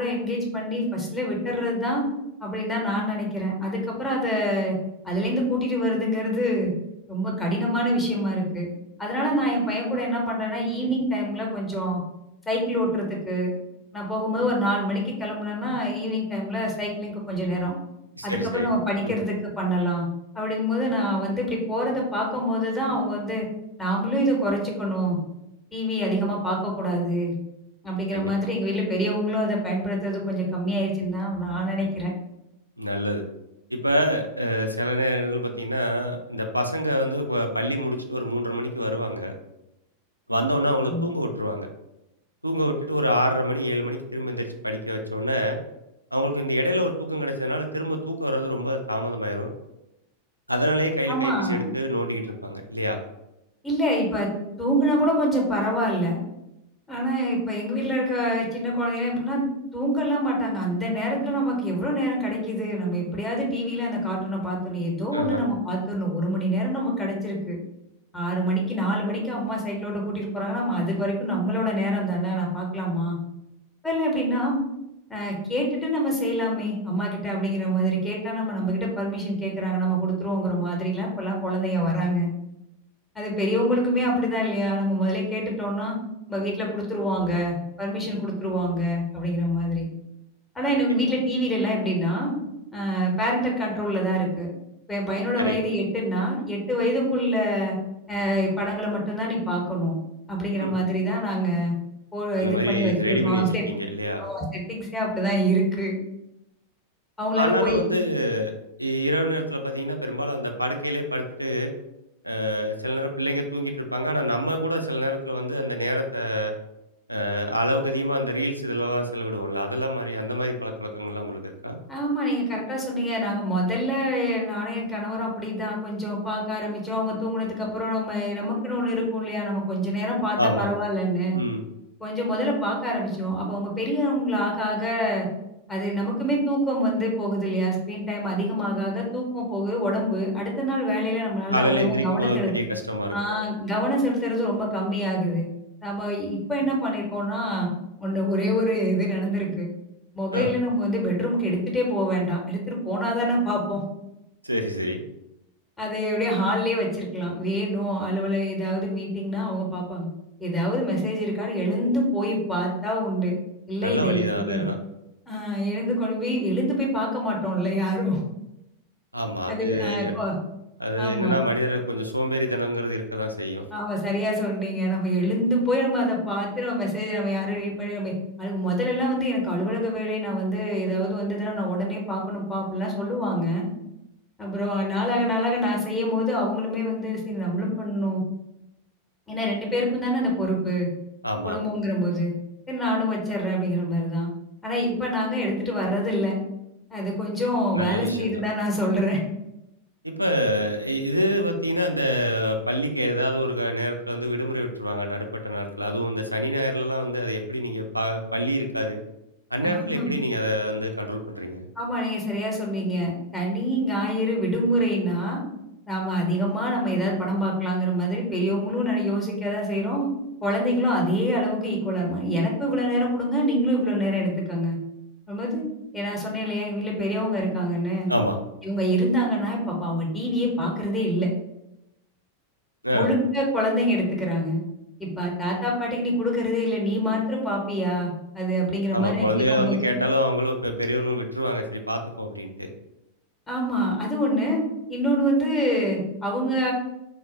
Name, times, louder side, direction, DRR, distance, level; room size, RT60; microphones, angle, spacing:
voice 1, 0.0-2.0 2.4-4.8 5.0-6.7 7.1-8.7 9.0-12.0 12.5-13.5 13.9-17.7 18.2-20.1 20.3-23.5 23.8-25.2 25.7-27.3 27.8-32.1 40.9-41.1 51.1-51.6 53.6-54.3 54.6-56.2 56.9-59.4 59.7-67.6 68.1-73.2 73.8-74.6 75.1-82.3 83.1-86.0 86.3-89.9 90.5-92.3 92.7-94.5 94.9-97.8 98.1-100.0 100.3-101.7 102.1-103.7 104.2-105.9 107.2-107.8 121.9-131.4 132.0-135.3 135.7-142.5 143.1-145.5 145.8-147.7 148.0-149.7 150.1-153.8 155.8-160.1 160.4-163.4 163.7-164.7 165.3-168.2 169.5-170.4 171.0-171.4 173.7-178.1 178.4-183.7 184.4-188.2 189.3-190.9 191.4-192.3 192.7-194.3 194.6-196.3 196.9-199.2 209.6-210.2 211.8-215.4 215.9-220.1 220.4-224.8 225.3-225.6 225.9-228.1 228.6-231.3 232.9-234.6 235.0-239.9 243.5-244.6 244.9-246.7, equal, 15° left, -1 dB, 0.9 m, -26 dB
voice 2, 18.2-18.7 19.0-19.2 28.1-28.3 32.8-33.2 33.7-39.3 40.3-41.7 42.4-45.6 46.1-49.5 50.5-53.0 65.1-65.4 95.3-95.6 100.6-100.7 102.4-104.2 107.4-108.5 108.8-111.7 112.2-116.5 117.1-121.8 130.4-130.7 131.3-131.6 141.5-143.4 150.3-150.5 154.4-155.0 163.8-164.8 169.1-170.2 170.8-173.6 191.2-191.6 197.7-198.4 200.0-209.0 209.5-211.7 228.1-228.4 232.8-233.1 238.9-242.7, equal, 90° right, 5 dB, 0.3 m, -26 dB
2.3 x 2.1 x 3.8 m, 0.89 s
figure-of-eight pair, 90°, 0 cm